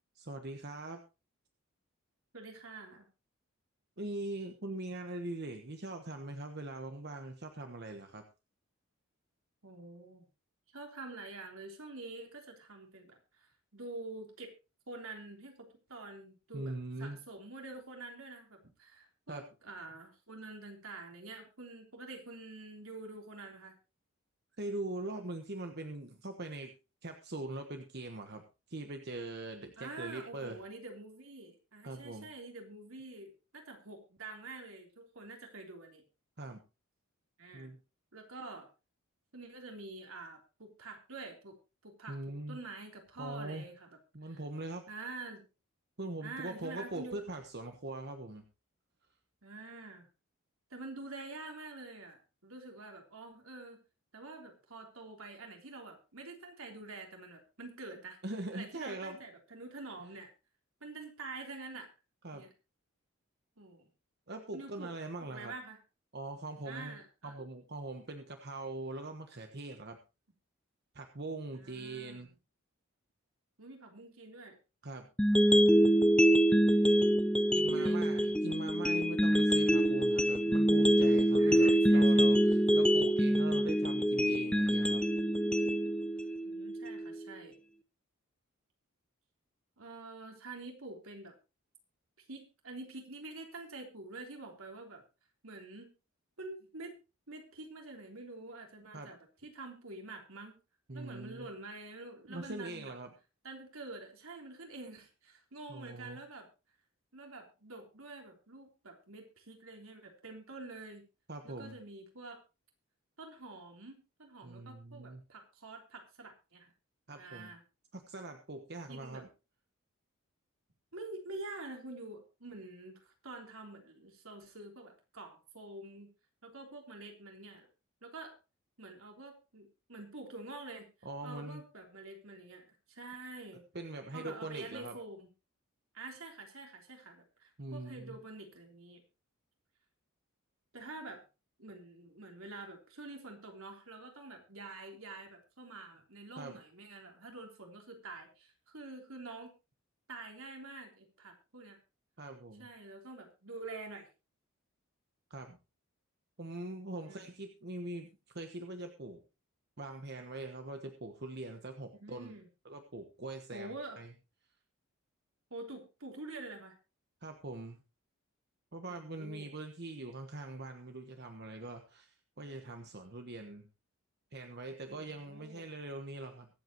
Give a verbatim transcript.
สวัสดีครับสวัสดีค่ะมีคุณมีงานอดิเรกที่ชอบทำไหมครับเวลาว่างๆชอบทำอะไรเหรอครับโอ้ชอบทำหลายอย่างเลยช่วงนี้ก็จะทำเป็นแบบดูเก็บโคนันให้ครบทุกตอนดูอืแบบสะสมมโมเดลโคนันด้วยนะแบบพวกอ่าครับโคนันต่างๆอย่างเงี้ยคุณปกติคุณยูดูโคนันไหมคะเคยดูรอบหนึ่งที่มันเป็นเข้าไปในแคปซูลแล้วเป็นเกมอะครับที่ไปเจออ่าแจ็คเดอะริปโอ้โหเปอร์อันนี้เดอะมูฟวี่อ่าครับผมใช่ใช่อันนี้เดอะมูฟวี่น่าจะหกดังมากเลยทุกคนน่าจะเคยดูอันนี้ ครับอ่าอืมแล้วก็ช่วงนี้ก็จะมีอ่าปลูกผักด้วยปลูกปลูกผัอืกปลูมกต้นไม้กับอ๋อพ่อเลยค่ะแบบเหมันผมเลยครับอ่าเพื่อนผมอ่าก็ผมใช่ไหมคะคุณยูก็ปลูกพืชผักสวนครัวครับผมอ่าแต่มันดูแลยากมากเลยอ่ะรู้สึกว่าแบบอ๋อเออแต่ว่าแบบพอโตไปอันไหนที่เราแบบไม่ได้ตั้งใจดูแลแต่มันแบบมันเกิดนะอันไหน ที่เราใช่ครับตั้งใจแบบทนุถนอมเนี่ยมันดันตายซะงั้นอ่ะเนี่ยครับโอ้แล้วปลูคุณยูปลูกกต้นอะไรปลูมั่งล่ะครับกอะไรบ้างคะอ๋อของผอ่ามขออ่ะงผมของผมเป็นกะเพราแล้วก็มะเขือเทศครับผักบุ้งอ่จีนามันมีผักบุ้งจีนด้วย ครับกินมาม่ากินมาม่านี่ไม่ต้องไปซื้อผักบุ้งครับแบบมันภูมิใจครับอ่าที่แบบใช่ใช่เราเราเราปลูกเองแล้วเราได้ทำกินเองอย่างเงี้ยครับอืมใช่ค่ะใช่เอ่อทางนี้ปลูกเป็นแบบพริกอันนี้พริกนี่ไม่ได้ตั้งใจปลูกด้วยที่บอกไปว่าแบบเหมือนมันเม็ดเม็ดพริกมาจากไหนไม่รู้อาจจะมาจากแบบครับที่ทำปุ๋ยหมักมั้งอืแล้วเหมือนมันหล่นมามแล้วแล้วมันขึ้นมันดันแบบเองเหรอครับดันเกิดอ่ะใช่มันขึ้นเองงงอ๋อเหมือนกันแล้วแบบแล้วแบบดกด้วยแบบลูกแบบเม็ดพริกอะไรเงี้ยแบบเต็มต้นเลยครับผมแล้วก็จะมีพวกต้นหอมต้นหออืมแล้วก็พวกแบบผักคอสผักสลัดเนี่ยค่ะอ่า ครับผมผักสลัดปลูกยากป่ะครับกินแบบไม่ไม่ยากนะคุณอยู่เหมือนตอนทำเหมือนเราซื้อพวกแบบกล่องโฟมแล้วก็พวกเมล็ดมันเนี่ยแล้วก็เหมือนเอาพวกเหมือนปลูกถั่วงอกเลยอ๋อมันเอาพวกแบบเมล็ดมันอย่างเงี้ยใช่เป็นแบบไฮเอาแบบเอาโดรโปไปยัดในโฟนิกเหรอครับมอ่าใช่ค่ะใช่ค่ะใช่ค่ะแบบอืพวกไฮโดรโปมนิกอะไรอย่างนี้ แต่ถ้าแบบเหมือนเหมือนเวลาแบบช่วงนี้ฝนตกเนาะเราก็ต้องแบบย้ายย้ายแบบเข้ามาแบบในร่ครับมหน่อยไม่งั้นแบบถ้าโดนฝนก็คือตายคือคือน้องตายง่ายมากไอ้ผักพวกเนี้ยครับผม ใช่เราต้องแบบดูแลหน่อยครับผมผมเคยคิดอืมมีมีเคยคิดว่าจะปลูกวางแผนไว้ครับว่าจะปลูกทุเรียนสักหกอืต้นมแล้วก็ปลูกกล้วยแซโหมไปโหปลูกปลูกทุเรียนเลยเหรอคะครับผมเพราะว่าโมันมีพื้นหที่อยู่ข้างๆบ้านไม่รู้จะทำอะไรก็ว่าจะทำสวนทุเรียนแผนไว้แต่ก็โยังไม่ใช่หเร็วๆนี้หรอกครับ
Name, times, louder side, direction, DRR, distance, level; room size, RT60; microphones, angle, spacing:
voice 1, 0.1-1.0 4.0-8.2 16.5-17.2 19.3-19.4 24.6-26.7 27.0-28.4 28.7-30.6 31.8-32.3 36.4-36.6 37.5-37.8 42.1-42.6 43.2-43.6 44.1-44.8 46.0-48.4 58.2-59.2 60.0-60.1 62.2-62.5 64.3-65.5 66.1-70.0 70.9-72.3 74.8-75.1 77.5-85.0 98.9-99.1 100.9-101.5 102.3-103.1 105.7-106.2 111.3-111.8 114.4-115.2 117.1-117.5 117.9-119.3 131.0-131.6 133.7-135.0 137.6-138.1 146.4-146.6 152.2-152.7 155.3-155.6 156.4-159.2 159.8-162.4 162.6-164.1 167.2-167.8 168.7-173.6 174.3-176.5, right 2 dB, 50° right, 6 dB, 1.2 m, -42 dB
voice 2, 2.3-3.0 9.6-10.2 10.7-14.5 14.9-16.7 17.0-23.7 29.8-36.0 37.4-37.7 38.1-38.7 39.3-41.6 41.8-43.9 44.3-44.4 44.9-45.5 46.2-47.2 49.4-50.1 50.7-53.8 54.1-58.2 58.5-60.3 60.8-61.9 62.3-62.5 63.6-63.9 64.5-64.9 65.2-65.8 66.6-67.4 71.5-72.3 73.6-74.6 77.7-78.2 81.4-82.3 86.4-87.6 89.8-91.3 92.2-95.0 95.4-95.9 96.4-97.0 97.3-100.6 100.9-102.9 103.4-106.5 107.1-111.0 111.4-112.4 113.2-116.7 117.2-117.6 118.9-119.3 120.9-126.1 126.4-127.7 128.0-128.4 128.8-130.9 131.2-133.6 134.1-135.3 135.9-139.0 140.7-141.2 141.6-149.5 150.1-151.8 152.6-154.1 157.0-157.3 162.0-162.5 163.5-164.0 165.5-166.8 168.9-169.5 174.9-175.7, right 2 dB, 70° right, 2 dB, 3.4 m, -47 dB
sound 1, 75.2-87.2, equal, 5° left, 0.6 m, -26 dB
23.5 x 8.0 x 3.0 m, 0.30 s
head